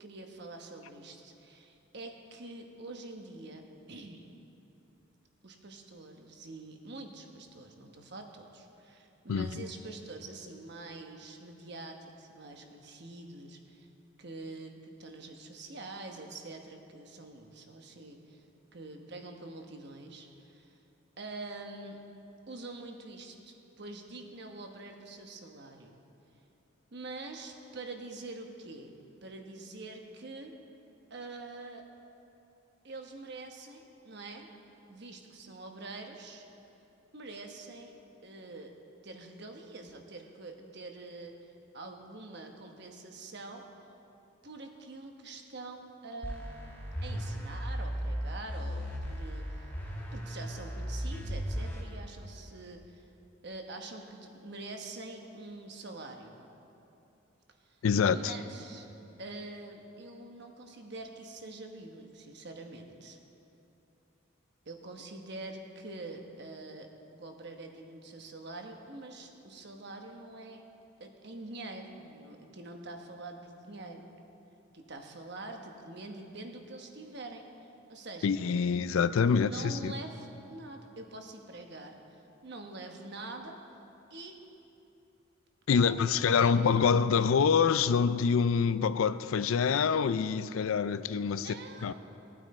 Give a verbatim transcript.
queria falar sobre isto, é que hoje em dia os pastores, e muitos pastores, não estou a falar de todos, mas esses pastores assim mais mediáticos, mais conhecidos, que, que estão nas redes sociais, etcétera, que são, são assim, que pregam para multidões, um, usam muito isto, pois digna o obreiro do seu salário. Mas para dizer o quê? Para dizer que uh, eles merecem, não é? Visto que são obreiros, merecem uh, ter regalias ou ter, ter uh, alguma compensação por aquilo que estão uh, a ensinar ou a pregar, ou por, porque já são conhecidos, etcétera, e acham-se, uh, acham que merecem um salário. Exato. Mas uh, eu não considero que isso seja bíblico, sinceramente. Eu considero que uh, o obreiro é digno do seu salário, mas o salário não é em dinheiro. Aqui não está a falar de dinheiro. Aqui está a falar de comendo e bebendo do que eles tiverem. Ou seja, exatamente, não sim, levo nada. Eu posso ir pregar, não levo nada e... E leva se calhar um pacote de arroz, não tinha um pacote de feijão e se calhar aqui uma cena.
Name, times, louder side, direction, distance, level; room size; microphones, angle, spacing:
voice 1, 0.0-4.2 5.4-13.9 14.2-18.4 18.7-20.8 21.2-22.0 22.5-26.0 26.9-28.9 29.2-30.5 31.1-31.8 32.8-34.5 34.9-36.4 37.1-37.9 38.2-38.8 39.0-41.4 41.7-43.7 44.4-46.6 47.0-49.6 50.1-53.1 53.4-56.4 57.6-57.8 58.1-58.8 59.2-63.2 64.7-70.6 71.0-74.0 74.7-77.5 77.9-78.6 79.2-82.0 82.4-83.6 84.1-84.3 85.7-86.6 91.3-91.9, right 2 dB, 55° right, 1.1 m, -45 dB
voice 2, 9.3-9.6 57.8-58.3 78.2-79.9 85.7-91.5 91.8-91.9, left 6 dB, 80° left, 0.4 m, -26 dB
sound 1, 46.2-51.8, equal, 10° left, 2.0 m, -36 dB
18.5 x 9.1 x 4.3 m
head